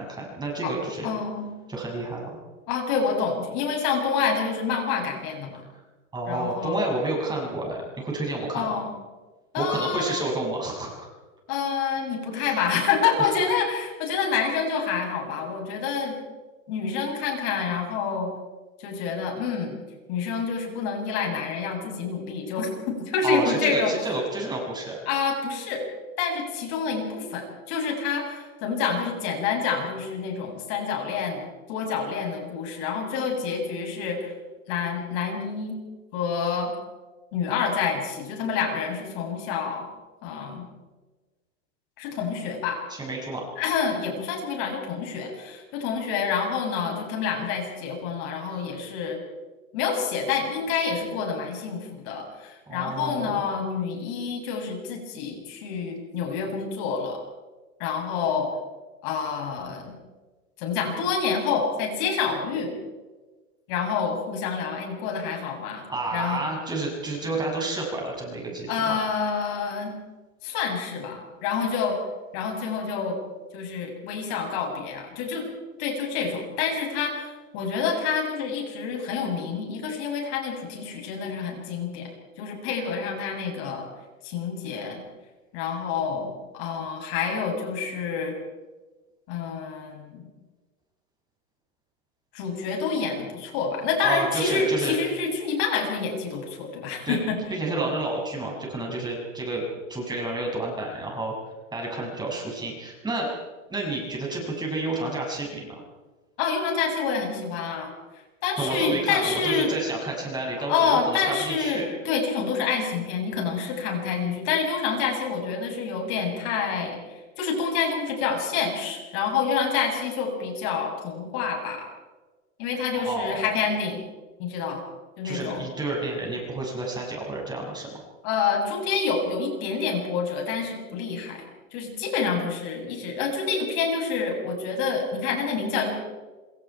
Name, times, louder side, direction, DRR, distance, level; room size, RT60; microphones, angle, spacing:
voice 1, 0.0-1.1 1.7-2.4 6.1-8.8 9.6-10.9 12.3-12.6 13.2-13.4 23.2-25.0 42.9-43.4 48.5-48.7 52.7-53.4 65.9-68.9 94.0-95.0 97.0-97.2 97.5-101.3 101.7-103.3 103.7-105.8 108.6-111.9 122.9-123.5 125.2-128.0, right 2 dB, 10° right, -2 dB, 6.9 m, -30 dB
voice 2, 1.0-1.5 2.7-5.6 6.3-6.9 8.5-8.9 9.5-10.2 11.5-16.1 16.7-18.3 18.8-19.8 20.1-23.9 25.1-25.8 26.2-31.4 31.7-34.3 34.7-35.8 36.1-36.7 37.3-39.9 40.2-40.6 42.0-42.8 43.6-49.2 49.7-57.2 57.8-58.5 59.0-60.0 60.6-62.7 63.7-65.8 66.1-66.4 68.7-69.9 70.4-72.0 72.3-73.2 73.5-75.5 75.8-82.1 82.4-83.9 84.2-85.0 85.5-88.3 89.3-90.2 92.3-97.4 106.4-107.9 108.4-109.7 110.6-121.9 122.6-124.1 124.4-124.8 125.2-125.7 128.2-131.5 131.7-135.9, left 6 dB, 50° left, 1 dB, 8.0 m, -27 dB
27.5 x 26.0 x 4.7 m, 1.3 s
supercardioid pair, 140°, 40 cm